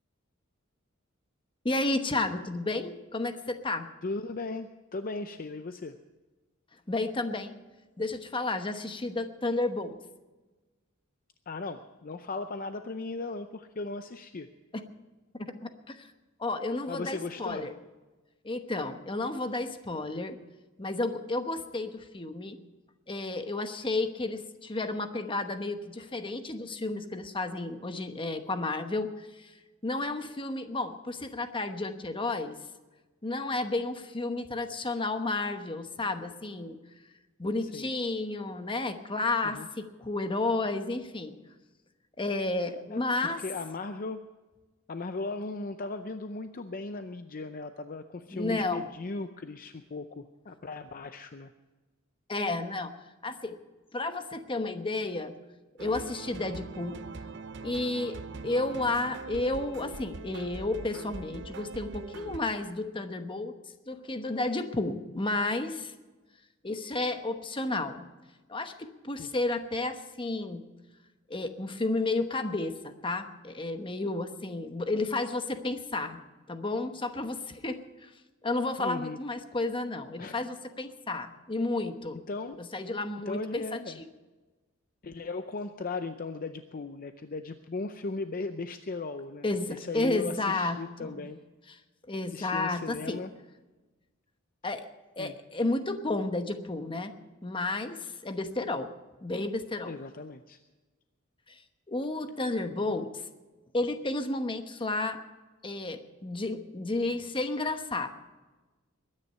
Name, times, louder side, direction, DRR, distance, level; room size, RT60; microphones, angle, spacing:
voice 1, 1.6-3.9 6.9-7.5 8.0-10.0 14.7-14.8 15.3-16.1 16.4-17.7 18.4-20.4 20.8-22.6 23.1-29.5 29.8-32.5 33.2-36.8 37.4-41.3 42.2-43.4 48.3-48.9 52.3-52.9 53.2-53.6 53.9-55.4 55.8-57.0 57.6-63.6 63.9-65.9 66.6-68.1 68.5-70.6 71.3-76.2 76.5-78.1 78.4-82.2 82.6-84.0 89.4-91.3 91.7-91.8 92.1-93.2 94.6-94.9 95.2-97.1 97.4-98.9 99.2-100.0 101.5-101.6 101.9-103.3 103.7-105.2 105.6-108.1, left 2 dB, 25° left, 8 dB, 1.0 m, -32 dB
voice 2, 4.0-6.0 11.5-14.5 16.9-17.7 37.6-37.9 39.5-39.7 42.9-44.2 44.9-51.5 69.2-69.3 78.8-79.2 80.2-80.4 82.3-82.6 83.3-84.0 85.0-91.4 92.3-93.3 95.2-95.3 99.9-100.6, left 3 dB, 40° left, 9 dB, 0.6 m, -37 dB
sound 1, 55.8-62.4, right 4 dB, 60° right, 0.7 m, -42 dB
21.5 x 9.9 x 5.5 m, 1.2 s
head